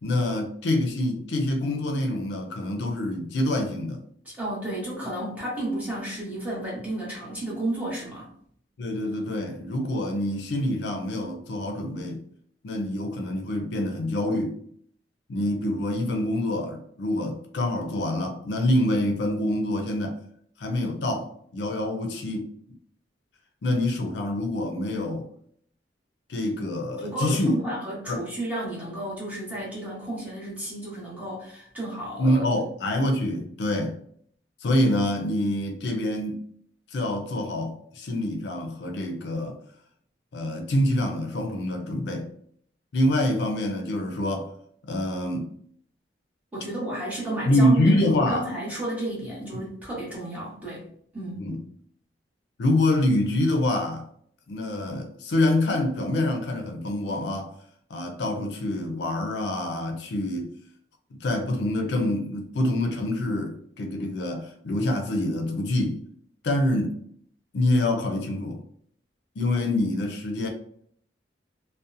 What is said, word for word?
那这个信这些工作内容呢，可能都是阶段性的。哦，对，就可能它并不像是一份稳定的长期的工作，是吗？对对对对，如果你心理上没有做好准备，那你有可能你会变得很焦虑。你比如说一份工作，如果刚好做完了，那另外一份工作现在还没有到，遥遥无期，那你手上如果没有这个积足够的存蓄，款和储蓄，让你能够就是在这段空闲的日期，就是能够正好呃能够挨过去，对。所以呢，你这边就要做好心理上和这个呃经济上的双重的准备。另外一方面呢，就是说，嗯、我觉得我还是个蛮焦旅居的虑的人，你刚话，才说的这一点就是特别重要。对，嗯，嗯，如果旅居的话，那虽然看表面上看着很风光啊，啊，到处去玩儿啊，去在不同的政不同的城市，这个这个留下自己的足迹，但是你也要考虑清楚，因为你的时间。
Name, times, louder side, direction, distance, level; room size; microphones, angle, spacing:
voice 1, 0.0-4.0 8.8-12.2 12.6-14.6 15.3-20.2 20.6-22.5 23.6-25.3 26.3-27.6 28.1-28.2 32.2-34.0 34.6-36.4 36.9-39.6 40.3-42.3 42.9-44.5 44.9-45.5 47.5-48.5 51.4-51.6 52.6-54.1 54.5-57.5 57.9-60.5 61.1-66.0 66.4-67.0 67.5-68.6 69.4-70.5, left 1 dB, 65° left, 0.4 m, -26 dB
voice 2, 4.2-8.3 27.0-32.4 46.5-50.8 51.1-51.5, right 1 dB, 10° right, 0.9 m, -32 dB
2.7 x 2.1 x 2.5 m
head